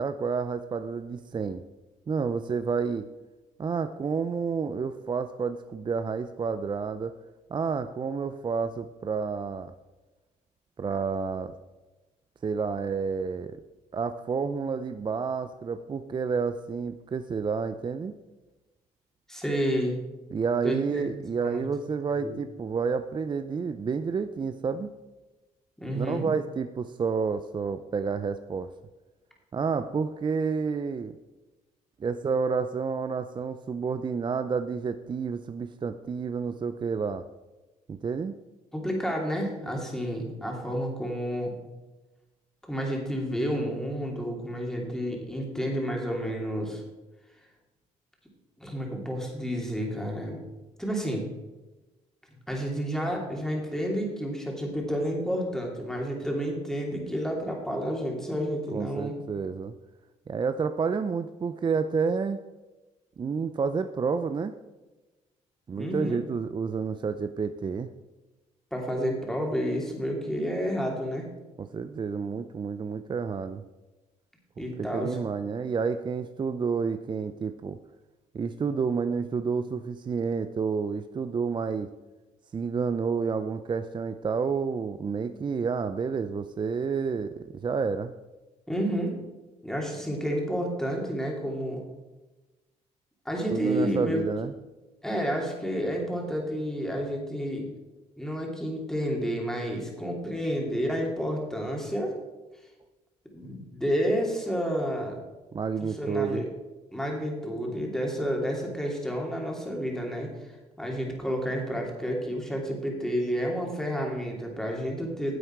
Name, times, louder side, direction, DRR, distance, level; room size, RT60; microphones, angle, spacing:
voice 1, 0.0-1.6 2.1-3.1 3.6-7.1 7.5-9.7 10.8-11.5 12.4-13.6 13.9-18.1 20.3-24.9 26.0-28.7 29.5-31.1 32.0-37.2 37.9-38.3 58.7-59.7 60.3-62.4 63.2-64.5 65.7-67.9 71.6-73.6 74.8-77.8 78.3-81.9 82.5-88.1 93.5-94.5 105.5-106.4, right 5 dB, 30° right, 10 dB, 0.5 m, -30 dB
voice 2, 19.3-20.0 20.6-21.1 21.4-21.7 22.2-22.3 25.8-26.3 38.7-41.5 42.7-46.8 48.6-50.4 50.8-51.3 52.5-59.2 65.8-66.2 68.7-71.3 74.6-75.2 88.7-89.1 89.6-91.8 93.2-94.2 95.0-97.7 98.2-102.1 103.3-105.2 105.8-106.5 106.9-110.3 110.8-115.3, equal, 5° left, -1 dB, 2.9 m, -30 dB
10.0 x 7.8 x 4.6 m, 1.1 s
supercardioid pair, 75°, 15 cm